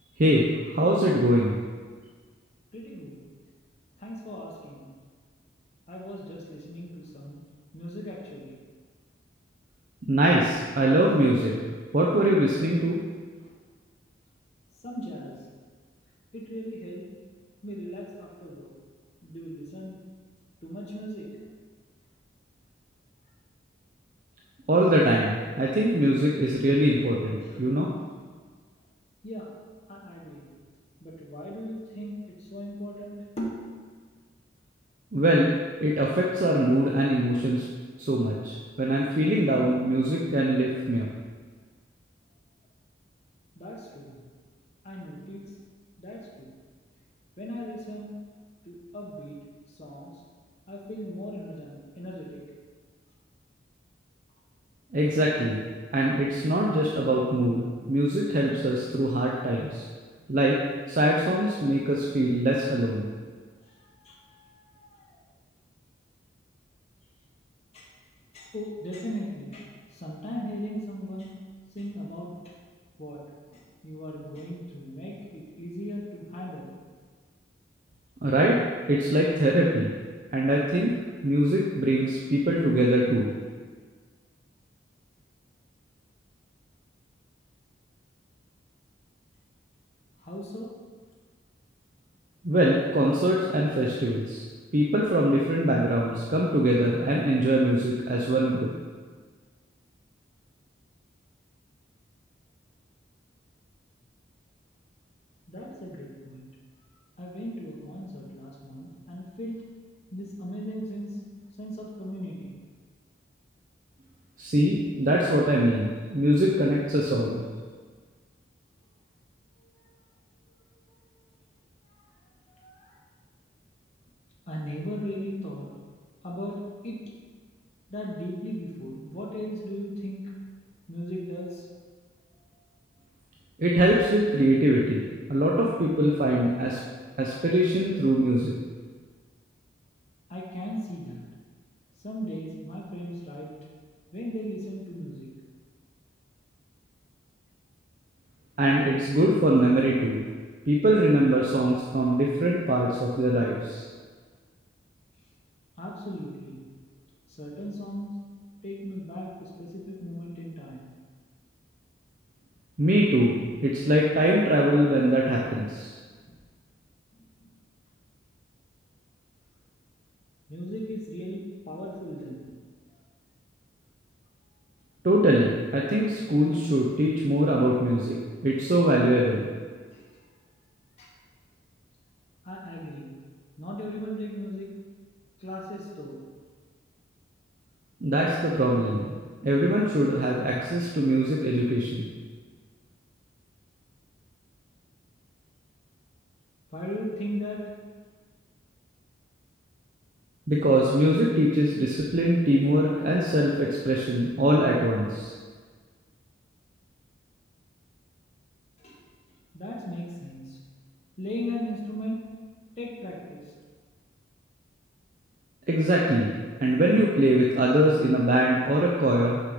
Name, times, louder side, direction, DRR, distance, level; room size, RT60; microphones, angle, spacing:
voice 1, 0.2-1.5 10.1-11.5 11.9-13.0 24.7-27.9 35.1-35.5 35.8-37.7 38.0-41.1 54.9-55.6 55.9-59.9 60.3-60.6 60.9-63.1 78.2-78.6 78.9-79.9 80.3-80.9 81.2-83.3 92.4-94.4 94.7-98.7 114.4-117.4 133.6-135.0 135.3-136.8 137.2-138.5 148.6-150.2 150.7-153.9 162.8-165.9 175.0-178.2 178.4-179.5 188.0-189.2 189.4-192.1 200.5-205.3 215.7-216.3 216.6-219.4, right 1 dB, 45° right, -2 dB, 0.6 m, -23 dB
voice 2, 2.7-3.2 4.0-4.9 5.9-7.4 7.7-8.6 13.4-13.5 14.8-15.4 16.3-17.1 17.6-18.7 19.2-20.0 20.6-21.3 26.0-26.1 27.4-27.7 29.2-29.5 29.9-30.5 31.0-33.6 43.5-44.2 44.8-45.6 46.0-46.5 47.4-48.2 48.6-49.4 49.7-50.1 50.7-52.4 62.6-62.7 63.7-65.1 67.7-67.9 68.3-71.3 71.7-72.5 73.0-73.2 73.5-76.8 90.2-90.7 105.5-106.5 107.2-109.6 110.1-111.2 111.6-112.5 122.5-123.0 124.5-125.7 126.2-127.0 127.9-130.2 130.9-131.7 140.3-141.3 142.0-143.5 144.1-145.3 155.8-156.6 157.3-158.1 158.6-160.9 166.3-166.4 167.4-167.5 170.5-172.6 179.9-180.2 181.0-181.1 182.4-183.1 183.6-184.7 185.4-186.2 196.7-197.6 208.8-209.0 209.5-210.6 211.2-212.2 212.8-213.4, equal, 35° left, -4 dB, 1.2 m, -37 dB
6.7 x 5.5 x 4.9 m, 1.5 s
head